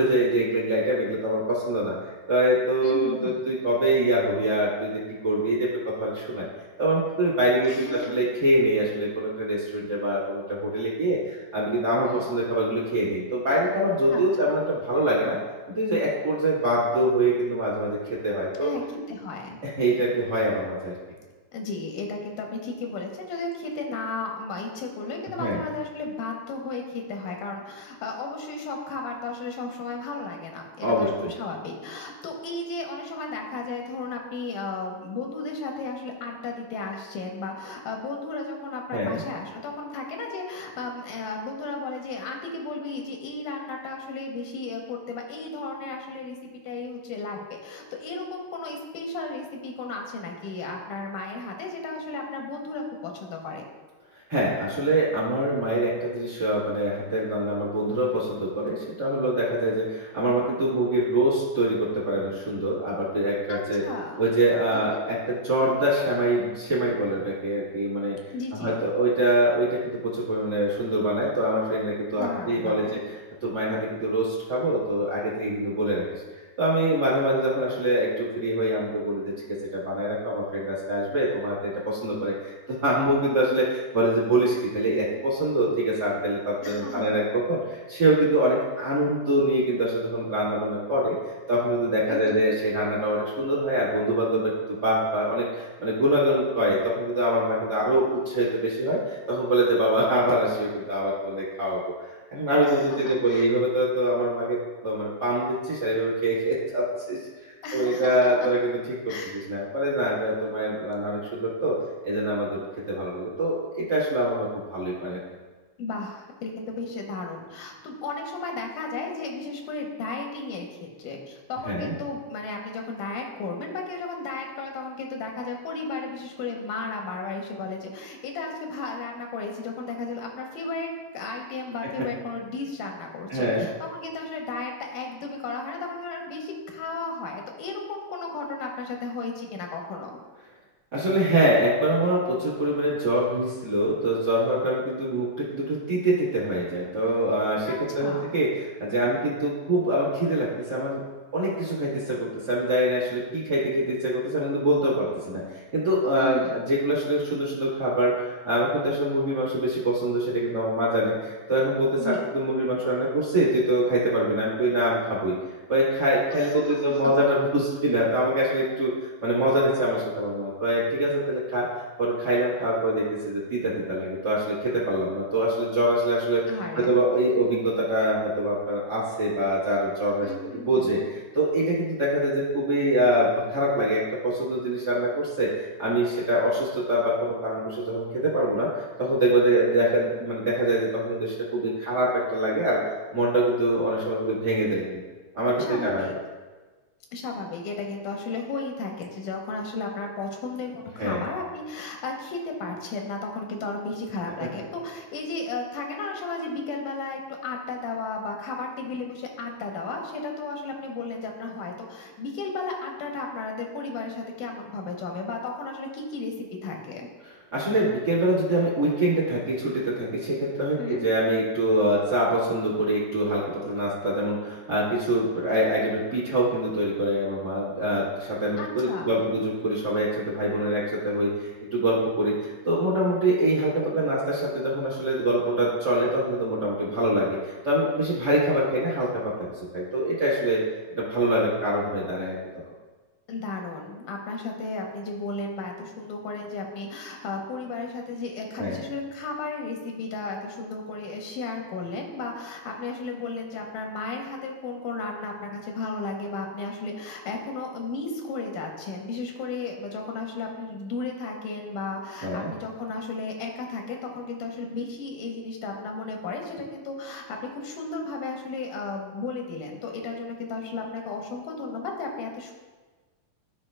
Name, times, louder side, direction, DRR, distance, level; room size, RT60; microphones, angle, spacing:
voice 1, 0.0-5.7 6.0-6.4 6.8-15.4 15.7-18.0 18.2-18.7 19.6-20.9 25.4-25.6 30.8-31.3 38.9-39.2 54.3-63.8 64.2-68.2 68.5-72.8 73.4-76.2 76.6-82.5 82.8-101.8 102.3-104.6 104.8-107.2 107.7-108.8 109.0-111.8 112.0-112.6 112.9-115.2 121.6-121.9 133.3-133.7 140.9-151.0 151.3-165.3 165.7-171.7 172.0-176.4 176.7-195.0 195.3-196.1 201.0-201.3 217.5-239.5 239.7-240.6 240.9-242.4 248.6-248.8 262.2-262.5, right 1 dB, 40° right, -7 dB, 1.7 m, -24 dB
voice 2, 2.8-3.4 7.6-8.1 12.1-12.3 14.1-14.2 18.6-19.6 21.5-53.6 63.5-64.3 64.7-65.0 68.3-68.8 72.2-73.0 86.6-87.1 92.1-92.4 102.6-103.5 107.6-108.5 109.1-109.4 115.8-140.1 147.7-148.2 156.1-156.6 162.0-162.2 166.3-167.1 176.5-177.0 180.2-180.9 195.7-196.1 197.1-217.1 220.8-221.0 228.6-229.2 243.3-272.5, left 3 dB, 85° left, 2 dB, 2.5 m, -34 dB
13.5 x 4.7 x 2.2 m, 1.3 s
omnidirectional pair, 3.6 m